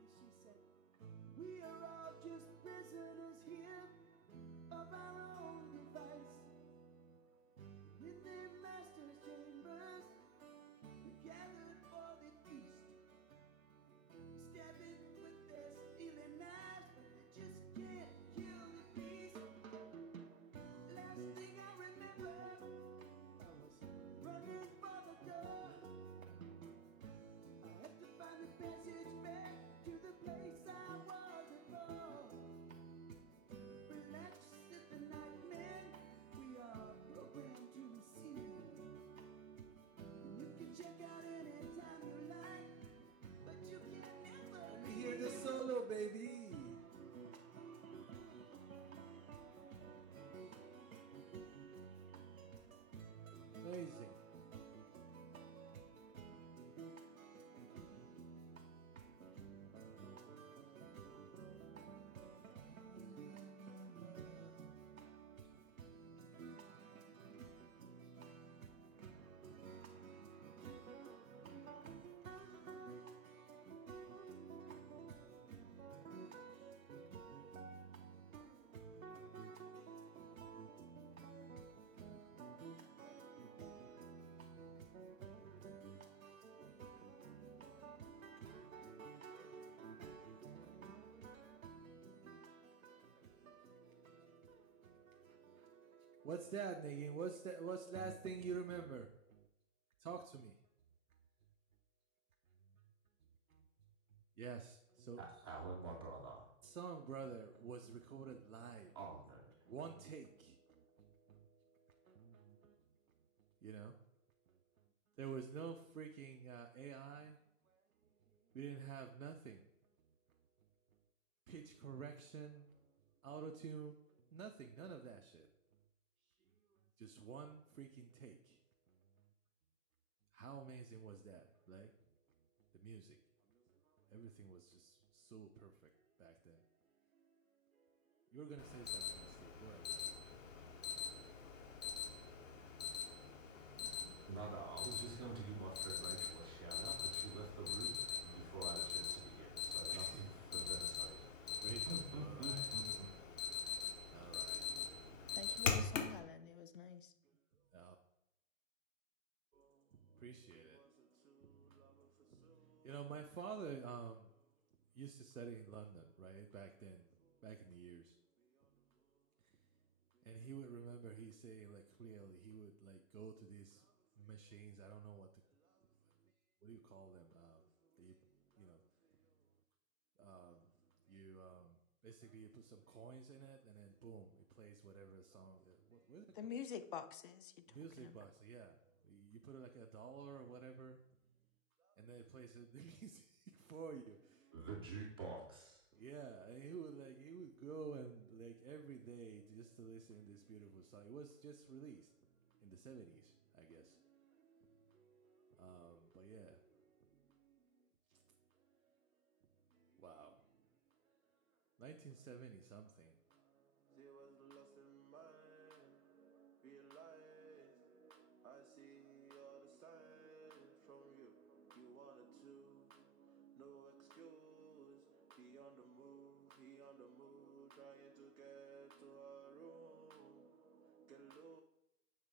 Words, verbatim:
She said, we are all just prisoners here of our own device. In their master's chambers, we gathered for the feast, stabbing with their stealing knives, but they just can't kill the beast. Last thing I remember, I was running for the door. I had to find the passage back to the place I was before. Relaxed at the nightmare, we are programmed to receive. You can check out anytime you like, but you can never leave. Let me hear the solo, baby. Amazing. What's that, Negin? What's that? What's the last thing you remember? Talk to me. Yes. So Song Brother was recorded live. Oh, one take. You know? There was no freaking uh, A I. We didn't have nothing. Pitch correction, auto-tune, nothing, none of that shit. Just one freaking take. How amazing was that? Like, the music. Everything was just so perfect back then. You were gonna say something, Steve. Go ahead. 那的 I was just going to give my friend Rachel a shout out, but she left the room before I had a chance to begin, so nothing further to say. Rachel, alright. Alright. Thank you for the song, Alan. It was nice. Oh. Appreciate it. You know, my father um, used to study in London, right? Back then, back in the years. And he would remember, he saying like clearly, he would like go to these machines. I don't know what to, what do you call them? Um, you, you know, um, you um, basically you put some coins in it, and then boom, it plays whatever song. What, what is it? The music boxes. You music boxes, yeah. You put it like a dollar or whatever, and then it plays the music for you. The jukebox. Yeah, and he would like he would go and like every day just to listen to this beautiful song. It was just released in the seventies, I guess. Um, but yeah, wow, nineteen seventy something. She was lost in mind, realized I see all the signs from you. You wanted to, no excuse. He on the move, he on the move, trying to get to her room. Get low.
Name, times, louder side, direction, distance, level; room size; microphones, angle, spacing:
voice 1, 1.0-3.9 4.3-6.6 7.6-10.1 10.4-12.8 14.1-17.1 17.3-26.7 27.0-33.2 33.5-39.7 40.0-58.9 59.2-68.7 69.0-92.6 92.8-93.0 93.5-93.6 96.2-99.0 100.1-100.5 104.4-104.7 105.1-105.2 106.6-108.9 109.7-110.3 113.6-113.9 115.2-117.3 118.6-119.6 121.5-122.6 123.2-123.9 124.3-124.5 124.8-125.2 127.0-127.9 128.2-128.3 130.4-131.4 131.7-131.9 132.8-133.0 134.1-134.6 135.3-135.5 138.3-139.2 139.6-139.8 149.9-150.2 151.6-152.7 154.1-154.7 157.7-157.9 160.2-160.8 162.8-164.1 165.0-167.0 167.4-168.0 170.4-173.6 174.4-175.3 176.6-177.2 178.0-178.1 180.3-180.5 181.1-181.7 182.0-182.5 183.0-184.2 184.6-185.6 186.1-186.2 187.8-188.7 189.5-191.0 192.1-193.1 193.7-194.1 196.0-202.0 202.9-203.0 203.7-203.8 205.6-206.5 210.0-210.3 211.8-212.8 214.0-214.8 215.1-215.8 216.6-217.7 218.4-219.0 219.3-221.3 221.8-222.1 222.4-222.6 223.6-223.9 224.2-224.9 225.4-225.7 226.0-226.3 226.6-230.3 231.1-231.6, right 6 dB, 80° right, 0.7 m, -51 dB
voice 2, 105.2-106.5 108.9-109.6 144.0-148.0 148.2-151.6 151.9-153.1 194.5-195.9, right 3 dB, 20° right, 0.4 m, -48 dB
Alarm, 138.6-156.2, left 6 dB, 70° left, 1.1 m, -43 dB
voice 3, 155.4-157.1 186.4-187.5 188.0-188.2, left 7 dB, 40° left, 0.5 m, -48 dB
7.3 x 3.3 x 4.7 m
figure-of-eight pair, 125°, 40 cm